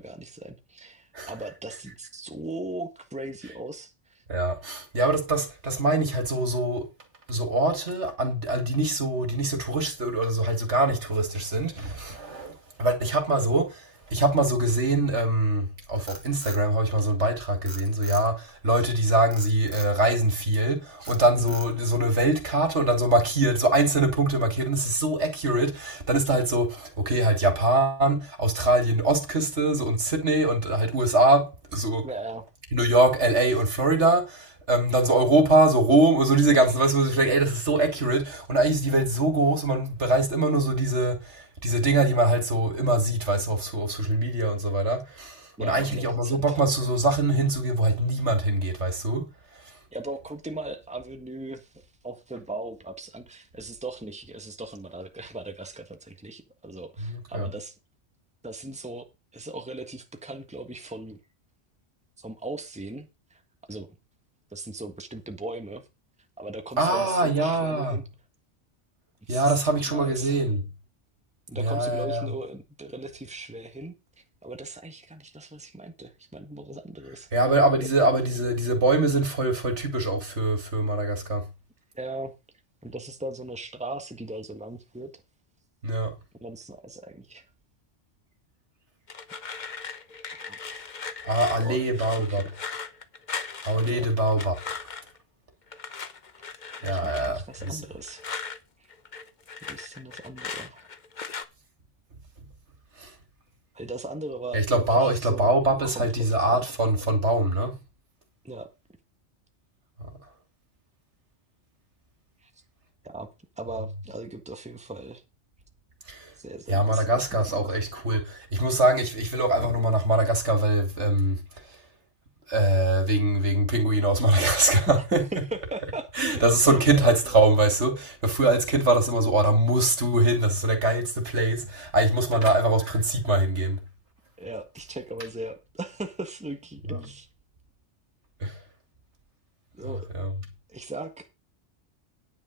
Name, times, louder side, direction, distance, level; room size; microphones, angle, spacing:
voice 1, 0.0-4.2 21.4-21.5 32.0-32.4 45.6-46.6 49.9-57.8 58.4-61.2 62.2-63.4 63.7-64.0 64.5-65.9 66.4-68.1 69.2-70.4 71.5-77.3 77.8-77.9 81.9-82.3 82.8-85.2 86.4-87.4 90.3-90.6 91.6-92.6 93.7-94.1 96.8-98.2 98.8-98.9 99.6-100.9 103.7-104.6 104.9-105.5 105.8-106.7 108.4-108.7 112.4-112.5 113.0-113.3 113.6-115.2 116.4-117.8 125.3-127.4 134.4-137.3 139.7-140.1 140.7-141.3, right 2 dB, 5° right, 1.5 m, -38 dB
voice 2, 4.3-6.9 7.3-32.1 32.7-49.3 49.6-49.7 57.0-57.5 66.8-68.0 69.3-70.6 71.6-72.3 77.3-81.5 85.8-86.1 91.2-92.4 93.6-94.6 96.8-97.8 103.0-103.1 104.5-107.8 110.0-110.1 116.1-116.3 116.7-121.8 122.5-125.2 126.2-133.8 136.9-137.0 138.4-138.6 140.1-140.3, right 2 dB, 70° right, 2.7 m, -23 dB
Frog, 15.8-17.3 17.7-18.5 19.3-20.0 20.4-20.7 21.0-22.0, right 2 dB, 35° right, 2.5 m, -41 dB
sound 1, 89.1-95.2 95.7-98.6 98.9-101.4, left 5 dB, 40° left, 1.1 m, -38 dB
10.0 x 8.7 x 5.1 m
omnidirectional pair, 1.2 m